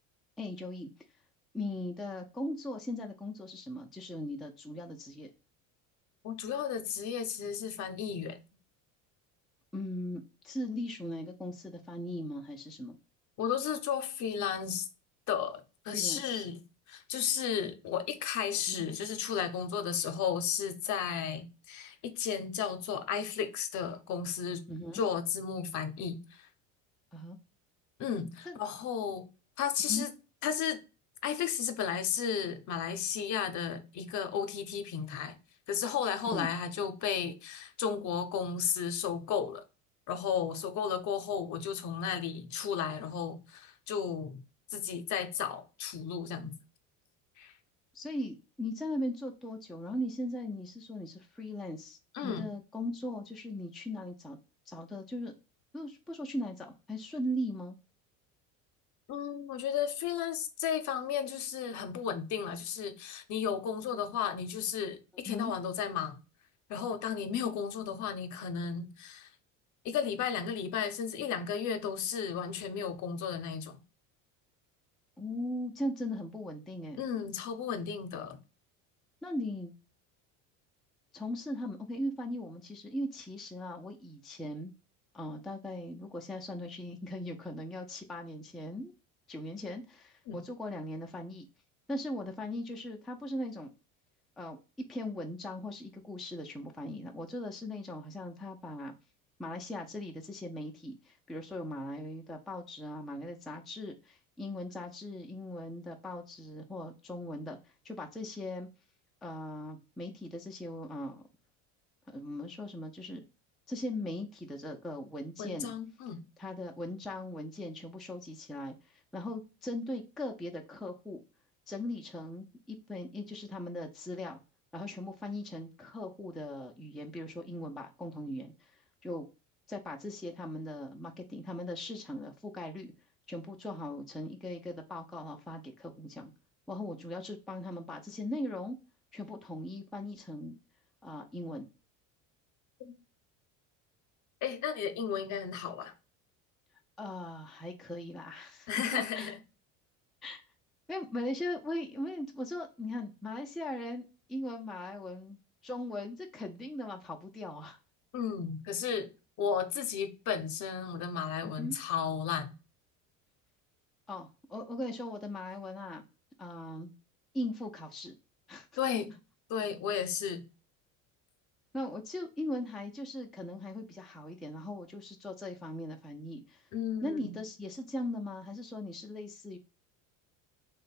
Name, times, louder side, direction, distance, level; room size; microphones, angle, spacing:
voice 1, 0.4-0.9 1.5-5.3 9.7-13.0 15.9-16.5 18.7-18.8 24.7-25.0 27.1-27.4 28.5-28.6 29.9-30.0 36.3-36.5 47.9-54.4 54.7-55.3 55.7-57.8 65.3-65.5 75.2-77.0 79.2-79.7 81.1-84.7 85.1-88.9 89.3-91.5 91.9-93.7 94.4-94.6 94.9-98.9 99.4-107.6 107.8-108.7 109.2-111.2 112.1-113.3 113.7-115.7 116.4-121.2 121.7-124.4 124.7-129.2 129.7-132.9 133.3-136.3 136.7-138.8 139.1-140.5 141.0-141.7 147.0-149.3 150.2-150.4 150.9-157.8 161.4-161.7 164.1-166.0 166.4-166.9 167.3-168.1 168.5-168.7 169.9-170.0 171.7-176.6 177.0-179.6, left 1 dB, ahead, 0.3 m, -39 dB
voice 2, 6.2-8.4 13.4-14.9 15.3-16.6 16.9-24.6 24.9-26.5 28.0-29.3 29.6-30.1 30.4-30.8 31.2-35.4 35.7-39.6 40.1-44.4 44.7-46.5 47.4-47.5 52.1-52.4 59.1-66.2 66.7-69.3 69.8-73.8 77.0-78.4 90.3-90.4 115.4-116.2 142.8-142.9 144.4-145.9 148.7-149.4 158.1-159.1 159.4-162.5 168.8-169.1 169.5-170.4 176.7-177.4, left 8 dB, 50° left, 0.7 m, -34 dB
3.1 x 2.2 x 4.0 m
supercardioid pair, 90°, 39 cm